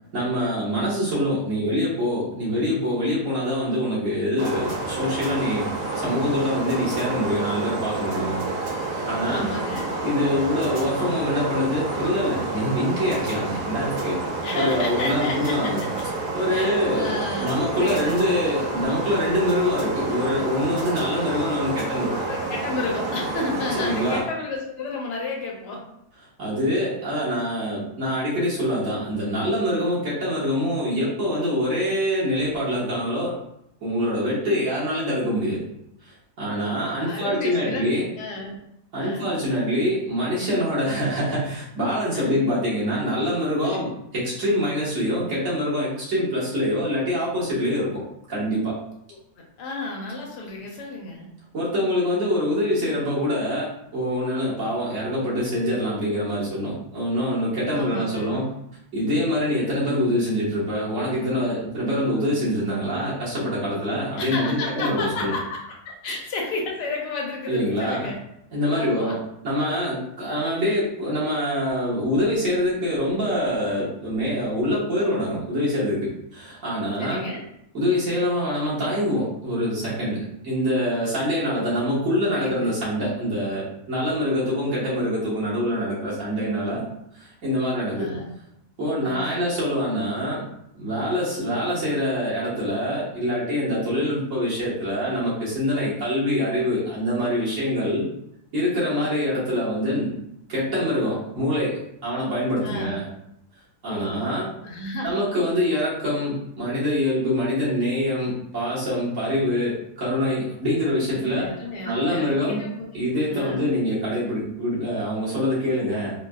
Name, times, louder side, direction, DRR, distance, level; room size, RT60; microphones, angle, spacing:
voice 1, 0.1-5.7 6.0-8.4 9.1-9.5 10.0-14.2 14.5-15.8 16.3-22.3 23.7-24.2 26.4-33.3 33.8-35.6 36.0-38.1 38.9-43.9 44.1-48.0 48.3-48.7 51.5-58.5 58.9-65.3 67.5-68.1 68.5-69.2 69.4-77.3 77.7-86.8 87.2-88.2 88.8-90.4 90.7-98.0 98.5-100.1 100.5-101.7 102.0-103.0 103.8-104.5 105.0-111.5 111.8-112.6 112.9-116.1, equal, 50° right, -9 dB, 1.7 m, -25 dB
sound 1, 4.4-24.2, right 2 dB, 85° right, 1.3 m, -29 dB
voice 2, 9.2-9.9 14.4-15.5 16.5-18.2 22.3-25.8 36.9-38.6 38.9-39.3 42.1-42.4 43.6-43.9 49.1-49.2 49.6-51.3 57.7-58.4 63.7-63.8 64.1-68.2 68.7-69.1 77.0-77.4 82.3-82.7 87.9-88.3 89.0-89.4 91.6-91.8 98.8-99.1 102.6-103.0 103.9-104.2 104.6-105.2 111.1-113.7, left 3 dB, 85° left, -1 dB, 1.3 m, -32 dB
4.0 x 2.2 x 2.3 m, 0.79 s
omnidirectional pair, 1.8 m